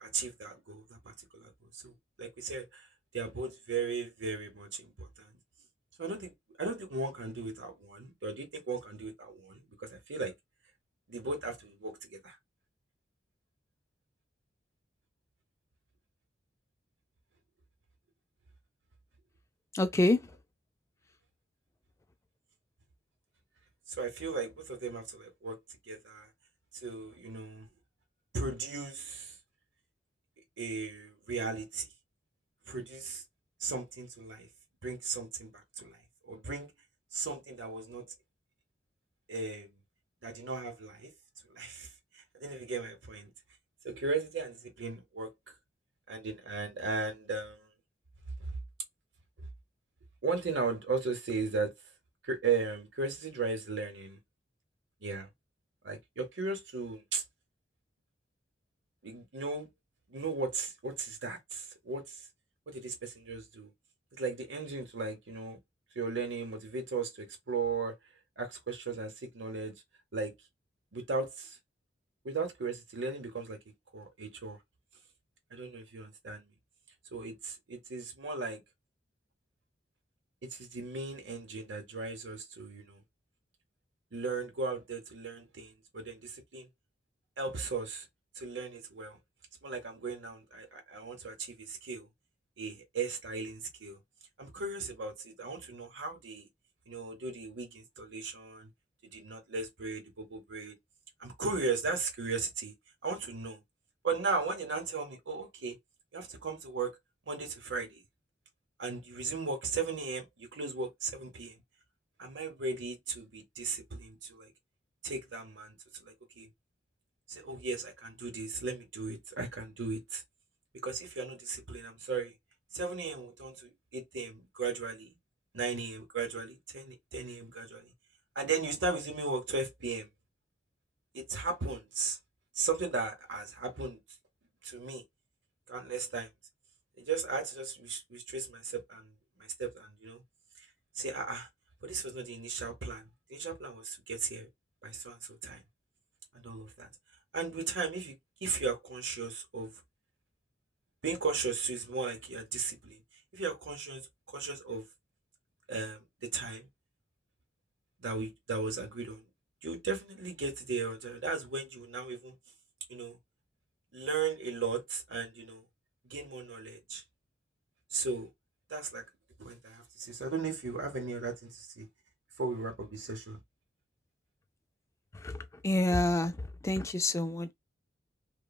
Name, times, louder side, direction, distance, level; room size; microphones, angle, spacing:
voice 1, 0.0-1.9 2.2-2.9 3.1-5.3 6.0-10.3 11.1-12.4 23.9-25.6 25.9-26.3 26.8-27.7 28.3-29.4 30.6-31.9 32.7-33.2 33.6-34.5 34.8-36.0 36.2-36.7 37.1-38.1 39.3-39.7 40.2-41.1 41.5-41.9 42.1-43.3 43.8-45.3 46.1-47.7 48.4-48.5 50.2-51.7 52.2-54.2 55.0-55.3 55.8-57.2 59.0-59.7 60.1-62.3 62.7-63.7 64.1-65.6 65.9-68.0 68.4-69.7 70.1-70.3 70.9-71.6 72.2-73.6 73.9-74.6 75.5-76.4 77.1-78.6 80.5-83.0 84.1-86.7 87.4-88.1 88.3-89.2 89.6-92.1 92.6-94.0 94.4-96.5 96.9-98.7 99.1-100.7 101.2-102.7 103.0-103.6 104.0-105.8 106.1-106.9 107.3-108.0 108.8-111.6 112.2-114.5 115.0-115.8 116.0-116.5 117.3-120.2 120.8-122.3 122.7-125.1 125.5-127.9 128.4-130.1 131.1-132.2 132.6-134.0 134.6-135.0 135.7-136.3 137.0-139.1 139.4-140.2 140.6-140.7 141.0-141.5 141.8-143.0 143.3-144.5 144.8-145.6 146.3-146.9 147.3-148.1 148.4-149.7 151.0-153.0 153.3-154.1 154.3-154.8 155.7-156.7 158.0-159.2 159.6-162.3 162.9-163.2 163.9-165.6 166.1-167.0 167.9-168.3 168.7-169.0 169.4-171.9 172.4-173.4, right 4 dB, 85° right, 0.8 m, -36 dB
voice 2, 19.7-20.2 175.2-176.3 176.6-177.5, left 1 dB, 15° left, 0.3 m, -27 dB
3.0 x 2.1 x 2.3 m
head